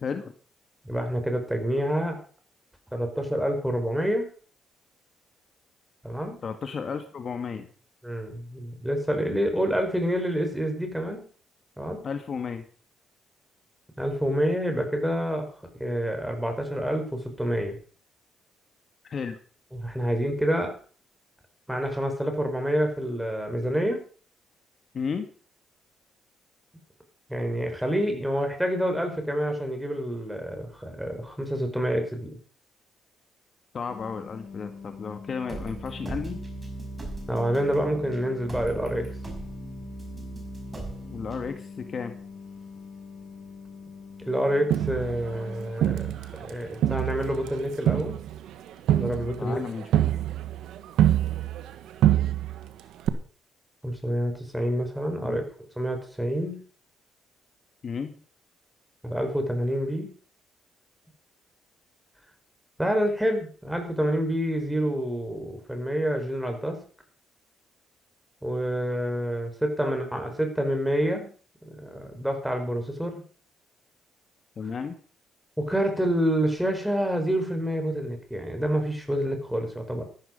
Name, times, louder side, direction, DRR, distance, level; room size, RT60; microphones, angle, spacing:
voice 1, 0.0-0.3 6.4-7.7 12.0-12.6 19.0-19.4 24.9-25.3 33.7-36.4 41.1-42.2 49.4-49.9 55.2-55.4 57.8-58.1 74.6-74.9, left 6 dB, 50° left, 7 dB, 1.8 m, -33 dB
voice 2, 0.8-2.2 2.9-4.3 6.0-6.4 8.0-11.2 11.8-12.0 14.0-15.5 15.7-17.8 19.7-20.7 21.7-24.0 27.3-32.4 37.3-39.1 44.2-48.2 48.9-49.6 53.8-55.5 55.8-56.6 59.0-60.1 62.8-66.8 68.4-71.3 71.6-73.2 75.6-80.0, equal, 5° right, 5 dB, 4.9 m, -27 dB
sound 1, 33.9-45.7, left 5 dB, 70° left, 4.7 m, -44 dB
sound 2, 35.5-41.5, right 3 dB, 25° right, 5.4 m, -38 dB
Crowd, 44.7-46.5 46.8-51.7 52.0-52.7 53.1-53.2, right 11 dB, 85° right, 1.4 m, -25 dB
13.5 x 12.5 x 5.3 m, 0.41 s
cardioid pair, 90°, 0 cm